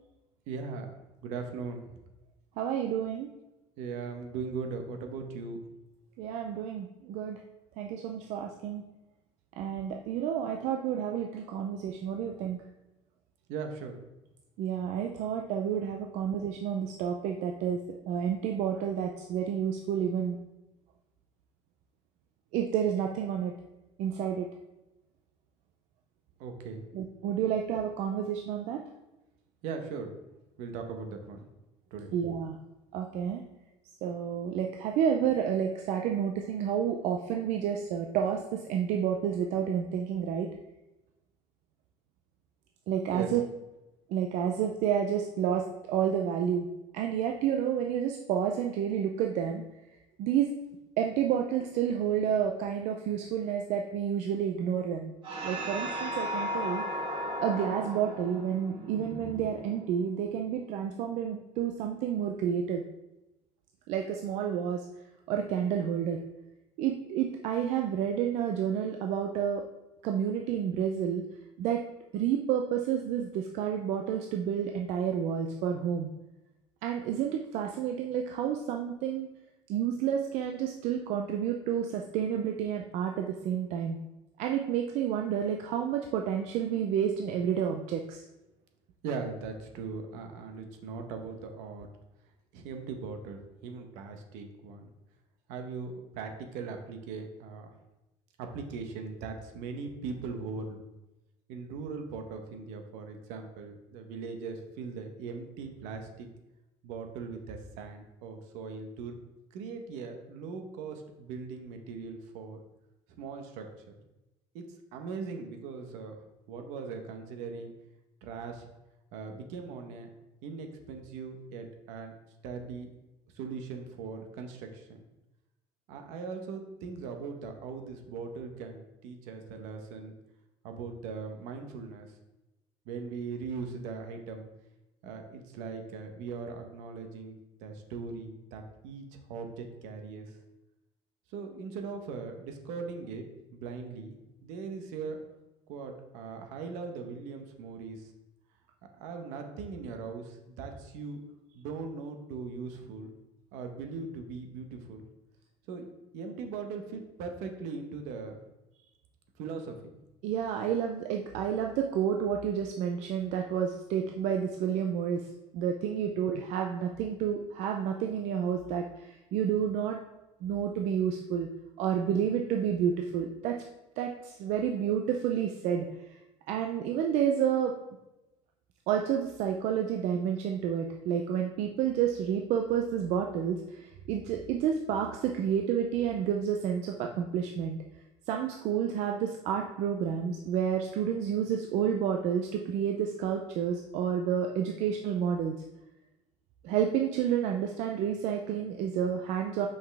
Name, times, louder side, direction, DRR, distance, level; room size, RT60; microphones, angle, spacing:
voice 1, 0.5-1.0 1.2-1.8 3.8-5.6 13.5-14.0 26.4-26.8 29.6-30.1 30.6-31.4 31.9-32.1 43.1-43.4 89.0-91.9 92.5-94.9 95.5-97.7 98.4-100.8 101.5-106.3 106.8-109.2 109.5-112.6 113.2-113.7 114.5-116.2 116.5-117.7 118.2-118.7 119.1-120.1 120.4-122.1 122.4-122.9 123.3-124.9 125.9-130.1 130.6-132.1 132.9-134.5 135.0-140.3 141.3-143.2 143.5-144.2 144.4-145.2 145.7-148.1 148.9-151.2 151.5-153.1 153.5-155.0 155.7-155.9 156.1-158.4 159.4-159.8, right 5 dB, 85° right, 5 dB, 1.1 m, -39 dB
voice 2, 2.6-3.3 6.2-7.4 7.8-8.8 9.6-12.6 14.6-20.4 22.5-23.5 24.0-24.5 26.9-28.8 32.1-32.6 32.9-33.4 34.0-40.5 42.9-43.4 44.1-46.7 46.9-49.6 50.2-50.5 51.0-55.1 55.4-56.8 57.4-62.8 63.9-64.9 65.3-66.2 66.8-69.6 70.0-71.2 71.6-71.8 72.1-76.1 76.8-79.3 79.7-84.0 84.4-88.2 160.2-165.2 165.5-170.0 170.4-171.5 171.8-173.6 174.0-175.9 176.5-177.7 178.9-187.8 188.3-195.6 196.6-199.7, right 8 dB, 70° right, 3 dB, 0.5 m, -30 dB
church bell, 55.2-60.0, equal, 45° right, 1.5 m, -36 dB
5.8 x 5.3 x 3.4 m, 0.97 s
cardioid pair, 135°, 12 cm